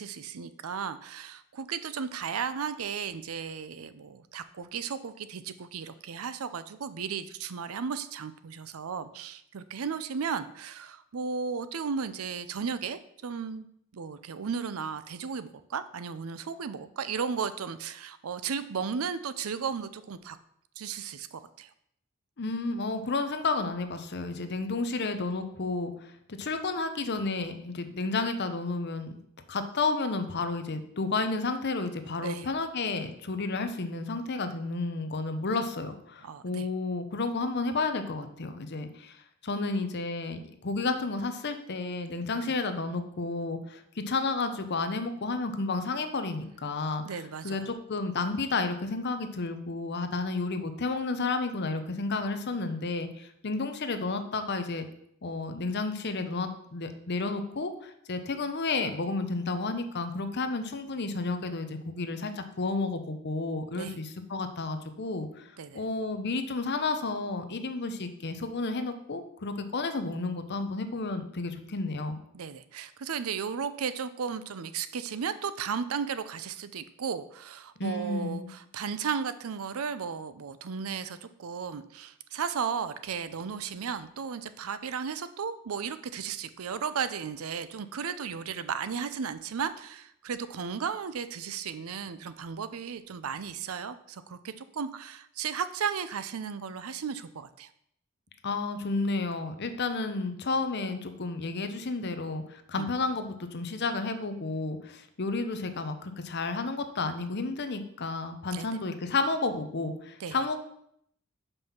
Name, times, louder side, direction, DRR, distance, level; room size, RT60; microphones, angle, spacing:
voice 1, 0.0-13.7 13.9-20.4 20.8-21.7 32.2-32.5 36.2-36.7 42.4-42.5 47.0-47.7 63.7-64.0 65.6-65.8 72.3-97.7 102.7-102.9 108.5-108.7 110.2-110.4, right 6 dB, 85° right, 13 dB, 0.5 m, -35 dB
voice 2, 22.4-29.1 29.5-47.0 47.4-54.9 55.2-65.5 65.7-72.2 77.8-78.5 98.4-110.6, left 3 dB, 50° left, 8 dB, 0.8 m, -31 dB
5.5 x 5.4 x 5.8 m, 0.71 s
head